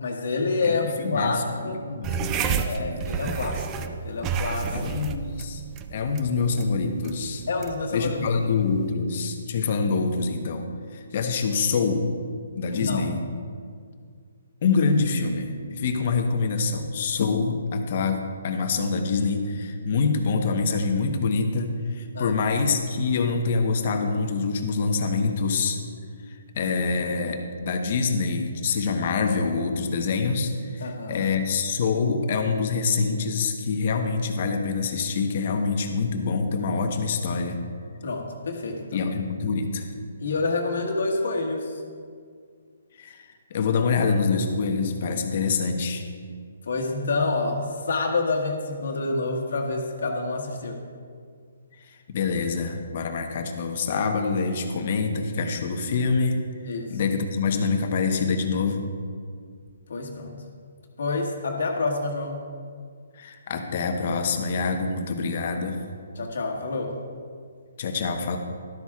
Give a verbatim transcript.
Mas ele é um clássico. Ele é um clássico. É um dos meus favoritos. É um dos meus Deixa favoritos. Deixa eu falar do outros. Deixa eu ir falando outros então. Já assistiu Soul, da Disney? Não. Um grande filme. Fica uma recomendação. Soul, aquela animação da Disney. Muito bom, tem uma mensagem muito bonita. Por mais que eu não tenha gostado muito dos últimos lançamentos é, da Disney, seja Marvel ou outros desenhos, é, Soul é um dos recentes que realmente vale a pena assistir, que é realmente muito bom, tem uma ótima história. Pronto, perfeito. Então. E é muito bonito. E eu recomendo Dois Coelhos. Eu vou dar uma olhada nos Dois Coelhos, parece interessante. Pois então, ó, sábado a gente se encontra de novo pra ver se cada um assistiu. Beleza, bora marcar de novo sábado, daí a gente comenta o que achou do filme. Isso. Daí tenta uma dinâmica parecida de novo. Pois pronto. Pois até a próxima, João. Até a próxima, Iago. Muito obrigado. Tchau, tchau. Falou. Tchau, tchau. Falou.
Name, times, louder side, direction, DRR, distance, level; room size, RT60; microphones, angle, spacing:
voice 1, 0.0-0.8 1.1-1.4 1.6-1.7 2.6-4.9 7.5-8.5 12.7-13.1 22.1-22.3 30.8-31.3 38.0-39.0 40.2-41.7 46.6-50.8 56.7-57.0 59.9-60.4 61.0-62.4 66.2-67.0, left 3 dB, 70° left, 1 dB, 1.6 m, -28 dB
voice 2, 0.6-3.0 4.7-5.6 5.9-7.4 7.9-12.0 12.5-13.2 14.6-25.8 26.3-37.6 38.9-39.9 43.0-46.1 51.9-56.4 56.9-58.9 63.2-65.8 67.8-68.4, left 4 dB, 50° left, 5 dB, 1.0 m, -26 dB
sound 1, 2.0-8.9, right 6 dB, 20° right, 0.4 m, -31 dB
13.0 x 12.0 x 2.4 m, 2.1 s
hypercardioid pair, 150°, 0 cm